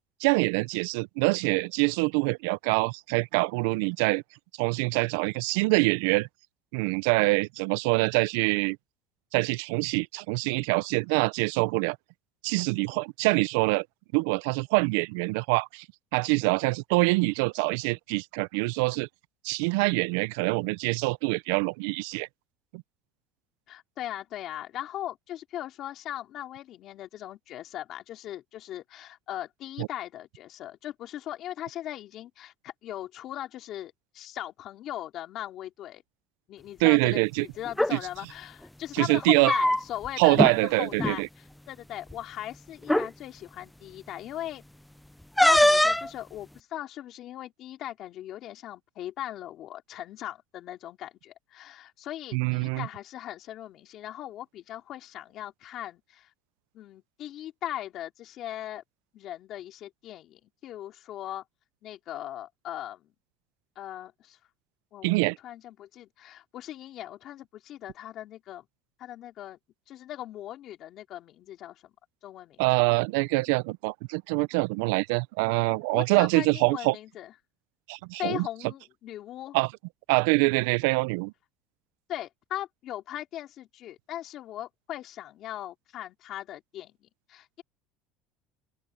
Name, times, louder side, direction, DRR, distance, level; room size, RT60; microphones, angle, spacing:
voice 1, 0.2-4.2 4.6-6.3 6.7-8.8 9.3-12.0 12.4-13.9 14.1-15.9 16.1-19.1 19.4-22.3 22.7-22.8 29.8-29.9 36.8-37.5 37.9-38.0 38.9-39.5 40.2-41.3 52.3-52.9 65.0-65.4 72.6-77.0 77.9-78.5 79.5-79.7 80.1-81.3, right 26 dB, 80° right, 0.4 m, -25 dB
voice 2, 23.7-36.0 36.5-44.6 45.4-56.3 56.7-58.8 59.1-61.4 61.8-63.1 63.7-64.4 64.9-65.1 65.4-68.7 69.0-69.6 69.9-71.9 72.2-72.6 75.9-77.3 78.2-79.6 82.1-87.6, left 12 dB, 50° left, 3.3 m, -39 dB
sound 1, 37.7-37.9 39.2-40.1 40.3-40.5 40.9-41.1 42.1-42.2 42.8-43.1 45.4-46.1, left 1 dB, 5° left, 0.3 m, -21 dB
open air
cardioid pair, 130°, 0 cm